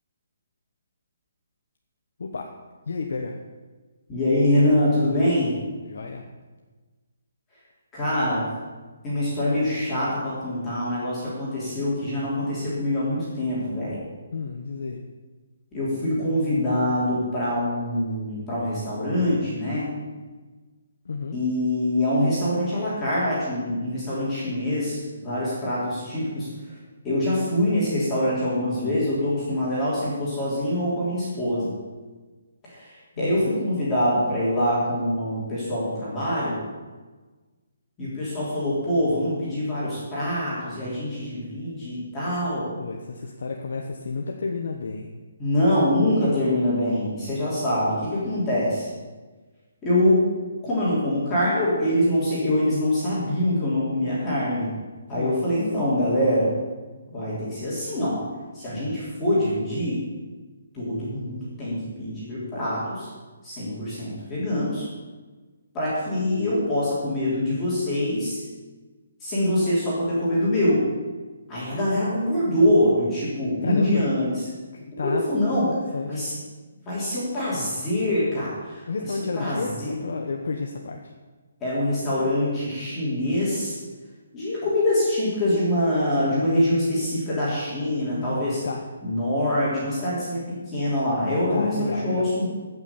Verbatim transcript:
Opa! E aí, Pega? E aí, Renan, tudo bem? Joia? Cara, tem uma história meio chata pra contar, um negócio que aconteceu que já não acontecia comigo há muito tempo, velho. Hum, diz aí. Eu fui convidado para um para um restaurante, né? Uhum. E é um restaurante à la carte, um, um restaurante chinês, vários pratos típicos. Eu já fui nesse restaurante algumas vezes, eu tô acostumado a ir lá, eu sempre vou sozinho ou com a minha esposa. E aí eu fui convidado para ir lá com uma- um pessoal do trabalho. E o pessoal falou, pô, vamos pedir vários pratos e a gente divide e tal. Pois, essa história começa assim, nunca termina bem. Não, nunca termina bem. Você já sabe. O que que acontece? Eu, como eu não como carne, eu- eles não sei, eu, eles não sabiam que eu não comia carne. Aí eu falei, Nossa. então, galera, vai ter que ser assim, ó. Se a gente for dividir, todo mundo tem que pedir pratos cem por cento veganos, para que eu possa comer do de vocês, sem você só poder comer do meu. Aí a galera concordou, do tipo, um dia Caramba, antes. Concordou, tá. falou, não, vai, Sério. s- vai ser um prazer, cara. O Vai ser um restaurante era de quê? Só prazer. pra... Eu perdi essa parte. Era um restaurante chinês de comidas típicas de uma, de uma região específica da China, talvez Tá. norte, uma cidadezinha pequena lá. Eu, é um restaurante que eu Caralho. gosto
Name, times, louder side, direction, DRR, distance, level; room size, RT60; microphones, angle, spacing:
voice 1, 2.9-3.3 5.8-6.2 14.3-15.0 21.0-21.4 33.2-33.6 42.7-45.1 55.2-55.4 73.6-74.0 74.7-75.2 75.7-76.2 78.9-81.1 82.8-82.9 88.1-88.8 91.5-92.3, left 4 dB, 60° left, 2 dB, 1.1 m, -31 dB
voice 2, 4.1-5.5 7.9-8.4 9.0-14.0 15.7-19.9 21.3-26.5 27.0-31.7 32.6-36.5 38.0-42.7 45.4-48.9 49.8-50.2 50.6-54.7 55.1-56.5 57.1-58.2 58.5-60.0 60.7-63.1 63.4-64.9 65.7-68.4 69.2-70.8 71.5-74.3 75.0-75.7 76.1-76.3 76.8-78.8 79.4-80.0 81.6-83.8 84.3-88.6 89.0-92.5, left 1 dB, 10° left, -10 dB, 3.3 m, -24 dB
15.0 x 6.1 x 7.2 m, 1.3 s
hypercardioid pair, 175°, 0 cm